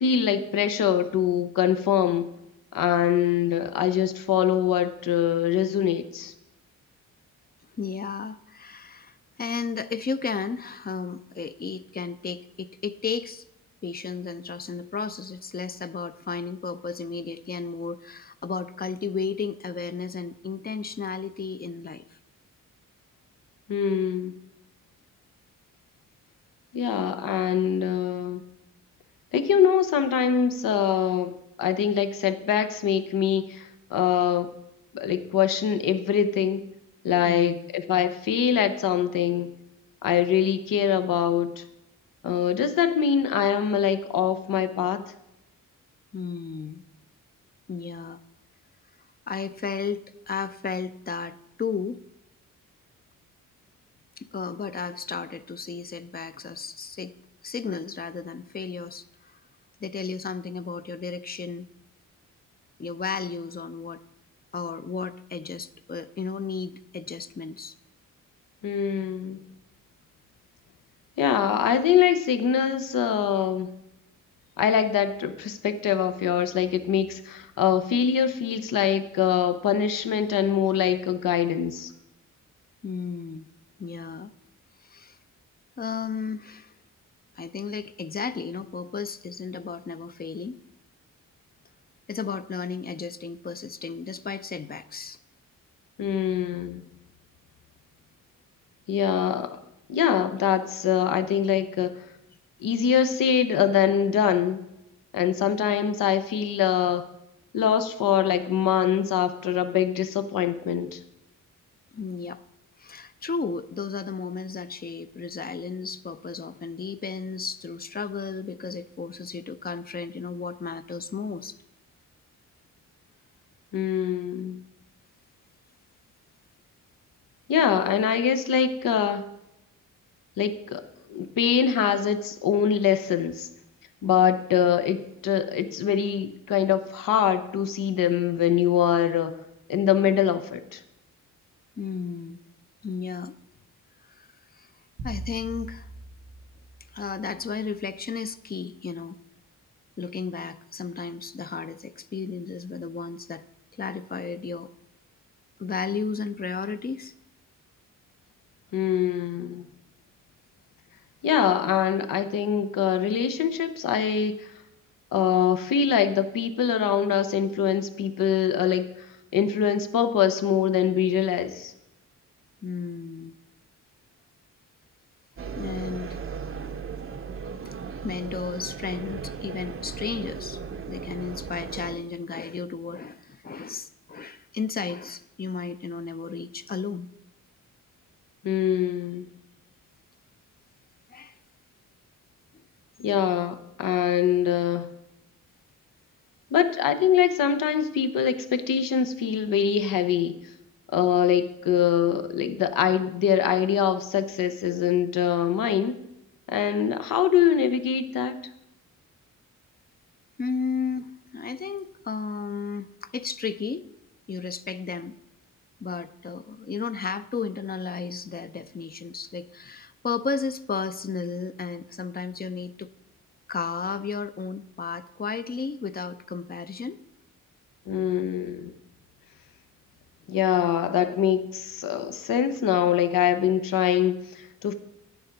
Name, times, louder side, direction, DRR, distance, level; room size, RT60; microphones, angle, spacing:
voice 1, 0.0-2.3 2.7-6.3 23.7-24.3 26.7-28.4 29.3-31.3 31.6-34.5 34.9-36.6 37.0-39.5 40.0-41.6 42.2-45.0 68.6-69.4 71.2-73.7 74.6-81.9 96.0-96.9 98.9-99.6 99.9-101.9 102.6-104.6 105.1-107.1 107.5-111.0 123.7-124.6 127.5-129.2 130.4-130.8 131.1-133.5 134.0-139.3 139.7-140.8 158.7-159.7 161.2-164.5 165.1-168.9 169.3-171.7 188.4-189.3 193.0-194.9 196.5-200.4 200.9-205.9 206.5-208.4 227.9-228.7 230.3-234.7, left 9 dB, 75° left, 11 dB, 0.8 m, -23 dB
voice 2, 7.8-13.4 13.8-22.0 37.3-37.7 46.1-46.8 47.7-48.2 49.3-52.0 54.2-57.1 57.4-59.3 59.8-61.7 62.8-64.0 64.5-67.8 82.8-83.5 83.8-84.3 84.8-85.2 85.8-86.7 87.4-90.6 92.1-95.2 111.9-112.4 112.8-121.5 141.8-142.4 142.8-143.3 144.2-144.3 144.5-144.7 145.0-145.9 146.9-149.2 150.0-153.4 153.8-154.7 155.6-157.1 172.6-173.3 175.6-176.2 176.5-177.1 178.0-187.1 191.1-191.3 210.4-213.9 214.3-215.1 215.8-222.9 223.5-227.0, left 5 dB, 30° left, 13 dB, 0.5 m, -33 dB
sound 1, 145.0-147.5, right 2 dB, 90° right, 2.1 m, -40 dB
sound 2, 175.4-181.9, right 6 dB, 40° right, 0.7 m, -36 dB
9.8 x 7.0 x 5.2 m, 0.86 s
cardioid pair, 70°, 33 cm